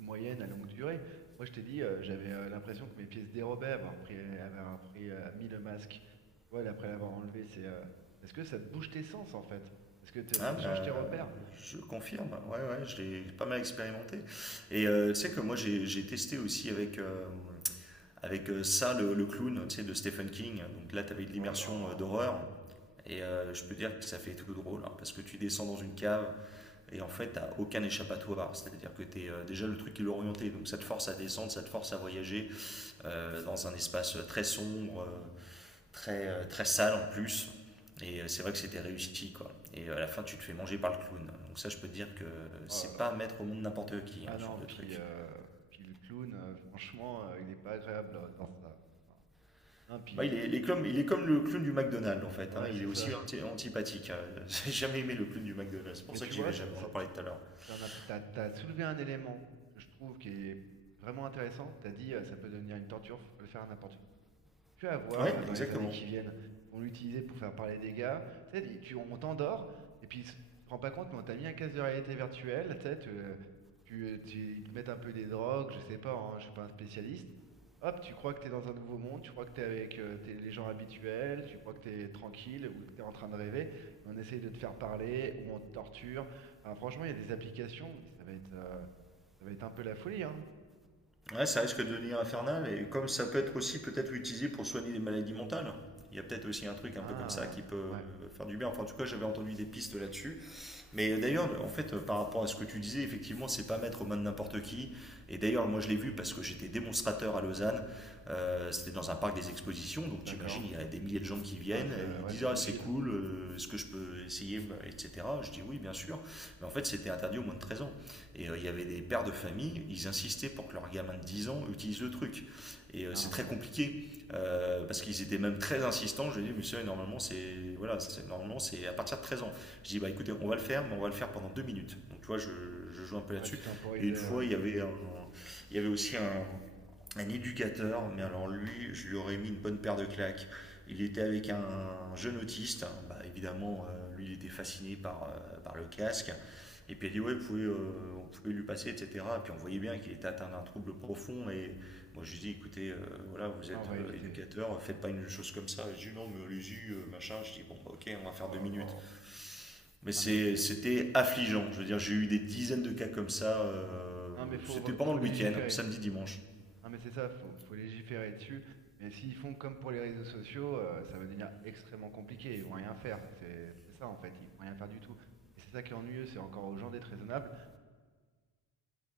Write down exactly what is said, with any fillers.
moyenne à longue durée. Moi, je t'ai dit, euh, j'avais euh, l'impression que mes pieds se dérobaient, avoir pris, avoir pris, euh, mis le masque. Voilà, après l'avoir enlevé, c'est. euh, Est-ce que ça te bouge tes sens en fait? Est-ce que tu Ah, changes tes bah, repères? je confirme, ouais, ouais, je l'ai pas mal expérimenté. Et euh, tu sais que moi j'ai j'ai testé aussi avec, euh, avec euh, ça, le, le clown, tu sais, de Stephen King. Donc là, tu avais de l'immersion euh, d'horreur. Et euh, je peux dire que ça fait tout drôle, hein, parce que tu descends dans une cave et en fait, tu n'as aucun échappatoire. C'est-à-dire que tu es déjà le truc qui est orienté. Donc ça te force à descendre, ça te force à voyager euh, dans un espace très sombre, euh, très, euh, très sale en plus. Et euh, c'est vrai que c'était réussi, quoi. Et euh, à la fin, tu te fais manger par le clown. Donc ça, je peux te dire que c'est Oh, pas à mettre au monde n'importe qui, hein, Ah ce genre non, de puis, truc. euh, puis le clown, euh, franchement, euh, il n'est pas agréable euh, dans ça. Hein, Ouais, il puis, est, il est comme, il est comme le clown du McDonald's, en fait, hein. ouais, Il est c'est aussi ça. anti- antipathique, hein. J'ai jamais aimé le clown du McDonald's. C'est pour Mais ça que tu j'y vois, vais jamais. On en parlait tout à l'heure. tu as soulevé un élément que je trouve qui est vraiment intéressant. Tu as dit, euh, ça peut devenir une torture, faut le faire à n'importe où. Tu vas voir Ouais, euh, dans les années exactement. qui viennent, on l'utilisait pour faire parler des gars. Tu sais, tu, on t'endort, et puis tu te rends pas compte, mais on t'a mis un casque de réalité virtuelle. Tu sais, tu, tu, tu- ils te mettent un peu des drogues, je sais pas, hein, je suis pas un spécialiste. Hop, tu crois que tu es dans un nouveau monde, tu crois que tu es avec euh, t'es les gens habituels, tu crois que tu es tranquille ou que tu es en train de rêver. On essaye de te faire parler ou on te torture. Enfin, franchement, il y a des applications, ça va être, euh, ça va être un peu la folie, hein. Ouais, ça risque de devenir infernal. Et comme ça peut être aussi peut-être utilisé pour soigner des maladies mentales, il y a peut-être aussi un truc un peu comme ça Ah, qui peut ouais. euh, faire du bien. Enfin, en tout cas, j'avais entendu des pistes là-dessus. Mais d'ailleurs, en fait, euh, par rapport à ce que tu disais, effectivement, c'est pas mettre aux mains de n'importe qui. Et d'ailleurs, moi, je l'ai vu parce que j'étais démonstrateur à Lausanne. Euh, c'était dans un parc des expositions. Donc, t'imagines, D'accord. il y a des milliers de gens qui Ouais, viennent. c'est Ils ouais, disent, c'est ah, c'est facile. cool, euh, est-ce que je peux essayer, et cetera. Je dis, oui, bien sûr. Mais en fait, c'était interdit au moins de treize ans. Et euh, il y avait des pères de famille, ils insistaient pour que leur gamin de dix ans utilise le truc. Et euh, c'est Ah, très compliqué euh, parce qu'ils étaient même très insistants. Je lui ai dit, monsieur, normalement, c'est voilà, c'est- normalement, c'est à partir de treize ans. Je dis, bah écoutez, on va le faire, mais on va le faire pendant deux minutes. Donc, tu vois, je, je joue un peu ouais, tu là-dessus. Et une temporisais. fois, il y avait, un- il y avait aussi un, un éducateur, mais alors lui, je lui aurais mis une bonne paire de claques. Il était avec un jeune autiste. Bah, évidemment, euh, lui, il était fasciné par, euh, par le casque. Et puis il a dit, ouais, vous pouvez, euh, on pouvait lui passer, et cetera. Et puis on voyait bien qu'il était atteint d'un trouble profond. Et moi, je lui ai dit, écoutez, euh, voilà, vous Ah, êtes on va euh, éviter. éducateur, faites pas une chose comme ça. Je lui ai dit, non, mais allez-y, euh, machin. Je dis, bon, bah, ok, on va faire deux minutes. Oh, Mais ah, mais c'est- c'était affligeant. Je veux dire, j'ai eu des dizaines de cas comme ça. euh, non, mais faut, C'était pendant faut le week-end, légiférer. samedi, dimanche. Non, mais c'est ça, faut, faut légiférer dessus. Mais s'ils font comme pour les réseaux sociaux, euh, ça va devenir extrêmement compliqué. Ils vont rien faire. C'est c'est ça en fait, ils vont rien faire du tout. Et c'est ça qui est ennuyeux, c'est encore aux gens d'être raisonnables.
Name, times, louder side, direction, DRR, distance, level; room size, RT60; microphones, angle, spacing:
voice 1, 0.0-6.1 6.5-7.9 8.2-9.6 10.0-11.3 21.4-22.0 42.7-43.0 44.3-45.4 45.7-48.8 49.1-49.2 49.9-50.5 52.5-53.2 56.1-56.9 57.7-59.4 59.7-60.6 61.0-64.0 64.8-69.8 70.1-70.4 70.7-73.4 73.9-77.2 77.8-88.9 89.4-90.4 97.0-97.6 97.9-98.0 110.3-110.7 111.7-112.9 123.1-123.5 133.4-134.5 153.7-154.4 158.4-159.0 160.2-160.6 164.3-165.8 166.8-175.1 175.6-177.8, right 8 dB, 85° right, 11 dB, 0.6 m, -41 dB
voice 2, 10.3-11.3 11.6-22.5 23.0-37.5 38.0-45.0 50.2-58.1 65.2-65.9 91.3-95.8 96.1-136.6 137.1-166.4, equal, ahead, 7 dB, 0.3 m, -37 dB
9.2 x 6.1 x 2.6 m, 1.5 s
cardioid pair, 95°, 45 cm